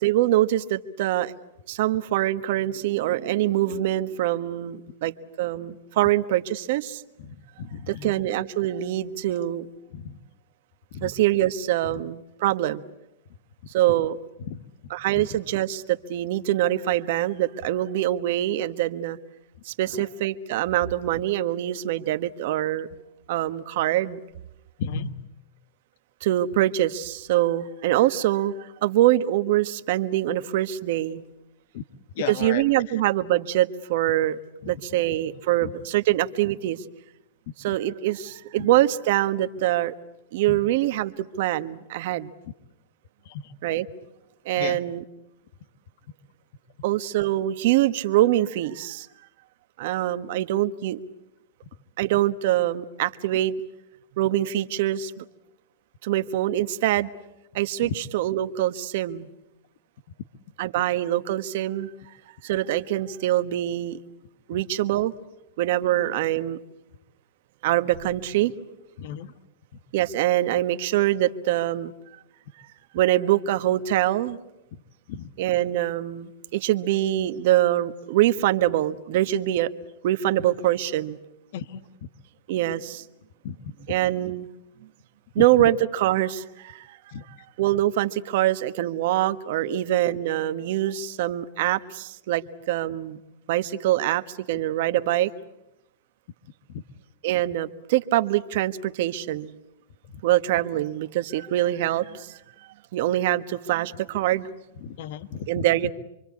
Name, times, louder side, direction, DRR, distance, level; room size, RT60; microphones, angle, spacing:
voice 1, 0.0-1.3 1.7-7.0 7.9-9.7 11.0-12.8 13.7-14.2 14.9-19.2 19.6-22.9 23.3-24.2 26.2-31.2 32.3-34.4 34.7-36.8 37.6-39.9 40.3-42.3 43.6-43.8 44.4-45.0 46.8-49.1 49.8-51.0 52.0-53.5 54.2-55.2 56.0-57.1 57.5-59.3 60.6-61.9 62.4-64.0 64.5-65.1 65.6-66.6 67.6-68.6 69.9-71.9 72.9-74.4 75.4-79.7 80.0-81.2 82.5-83.0 83.9-84.5 85.3-87.0 87.6-93.2 93.5-95.3 97.2-99.5 100.2-102.4 102.9-104.5 105.5-105.9, right 14 dB, 60° right, 11 dB, 1.3 m, -24 dB
voice 2, 7.2-8.1 9.9-10.2 10.9-11.1 11.9-12.0 14.4-14.6 15.2-15.4 19.9-20.1 24.8-25.1 31.7-31.8 32.1-33.0 34.6-34.7 35.6-35.7 38.6-38.7 40.5-40.6 43.2-43.5 44.6-44.8 57.8-57.9 69.0-69.3 74.7-74.8 75.1-75.3 81.5-81.8 83.4-83.6 85.4-85.5 87.1-87.3 89.7-89.8 96.7-96.8 100.0-100.2 104.8-105.7, left 7 dB, 65° left, 13 dB, 1.3 m, -34 dB
27.5 x 24.0 x 8.5 m, 0.88 s
hypercardioid pair, 130°, 0 cm